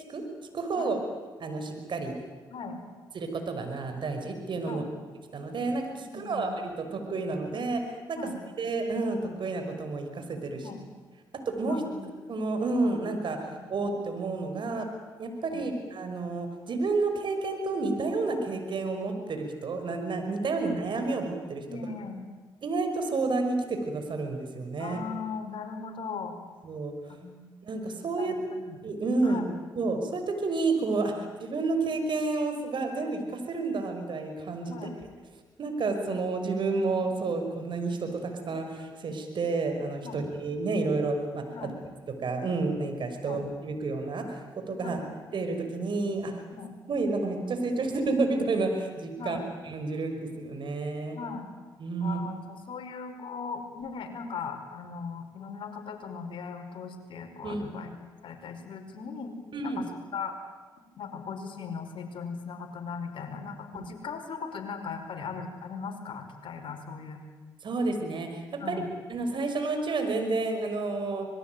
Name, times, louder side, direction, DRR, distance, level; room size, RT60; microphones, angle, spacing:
voice 1, 0.5-1.0 1.4-2.1 3.1-4.8 5.3-8.2 8.6-10.7 11.5-14.9 15.2-21.6 22.6-25.0 26.6-27.2 27.6-28.3 28.8-29.4 29.8-34.9 35.6-41.7 42.2-45.0 45.3-46.4 46.9-49.4 49.6-51.2 51.8-52.2 57.4-57.7 59.5-59.8 63.7-63.9 67.6-68.8 69.1-71.2, right 3 dB, 55° right, 6 dB, 5.6 m, -30 dB
voice 2, 6.0-6.5 8.1-8.4 10.5-10.8 11.7-12.1 15.5-15.6 21.7-22.2 24.8-26.3 27.1-27.4 28.2-28.8 29.2-29.5 34.7-34.9 40.0-40.2 41.5-41.7 43.2-43.4 44.8-45.0 46.5-46.7 49.2-49.4 51.1-51.5 52.0-57.9 58.2-59.4 59.6-60.3 61.0-67.2 68.6-68.9, left 5 dB, 60° left, 5 dB, 5.3 m, -38 dB
25.0 x 21.5 x 9.4 m, 1.3 s
hypercardioid pair, 50°, 10 cm